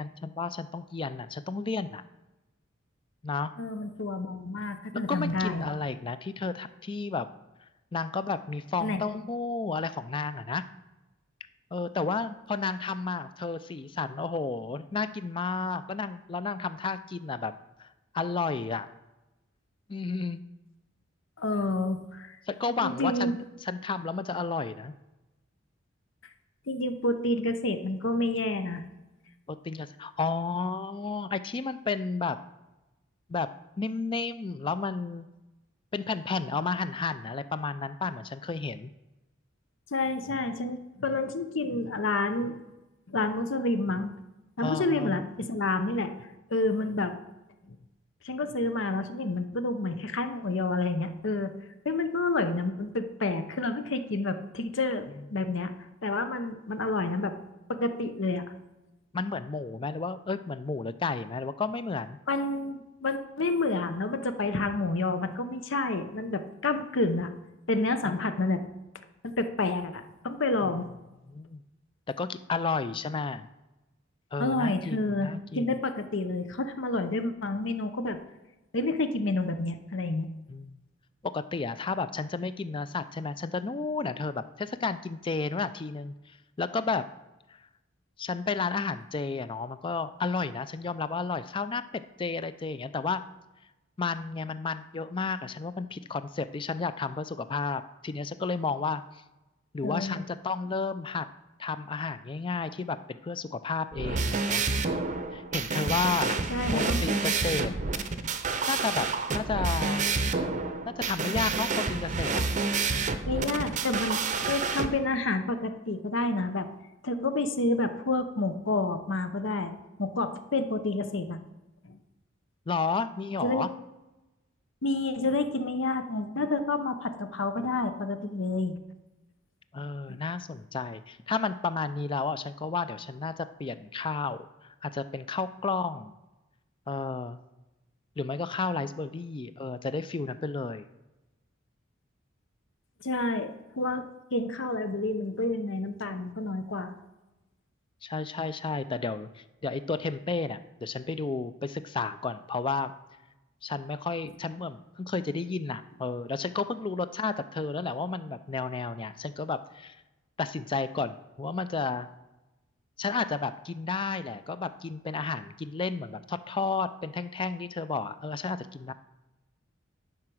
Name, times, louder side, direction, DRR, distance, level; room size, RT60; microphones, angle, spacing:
voice 1, 0.0-2.0 3.2-3.5 5.1-7.3 7.9-10.6 11.7-17.5 17.8-18.9 19.9-20.4 22.5-24.9 29.5-32.4 33.3-33.5 33.8-35.3 35.9-38.9 44.6-45.2 55.7-55.8 59.1-62.2 68.0-68.1 70.6-70.7 71.3-71.6 72.2-73.5 74.3-75.7 80.5-80.8 81.2-87.0 88.2-93.2 94.0-99.2 99.7-101.3 101.6-104.6 105.3-106.4 106.7-107.7 108.7-109.1 109.3-110.1 110.8-112.5 122.7-123.7 129.7-136.2 136.9-137.4 138.2-140.9 148.0-152.9 153.6-160.0 160.4-162.1 163.0-168.9, left 4 dB, 25° left, 14 dB, 0.4 m, -32 dB
voice 2, 3.6-5.7 8.8-9.0 21.4-22.4 22.8-23.4 26.7-28.8 39.9-42.6 43.1-44.1 44.6-47.2 48.2-51.5 51.8-55.7 56.0-57.3 57.7-58.4 62.3-67.3 67.7-68.6 69.2-70.9 74.4-75.3 75.6-78.2 78.7-80.3 99.8-100.2 106.5-107.7 113.3-114.2 114.5-116.7 117.0-121.4 121.9-122.0 123.4-123.7 124.8-128.8 130.1-130.2 143.0-144.0 144.3-146.9, left 2 dB, 75° left, 9 dB, 0.8 m, -29 dB
sound 1, 103.9-114.9, right 4 dB, 40° right, 0.6 m, -29 dB
10.5 x 4.8 x 6.2 m, 1.0 s
head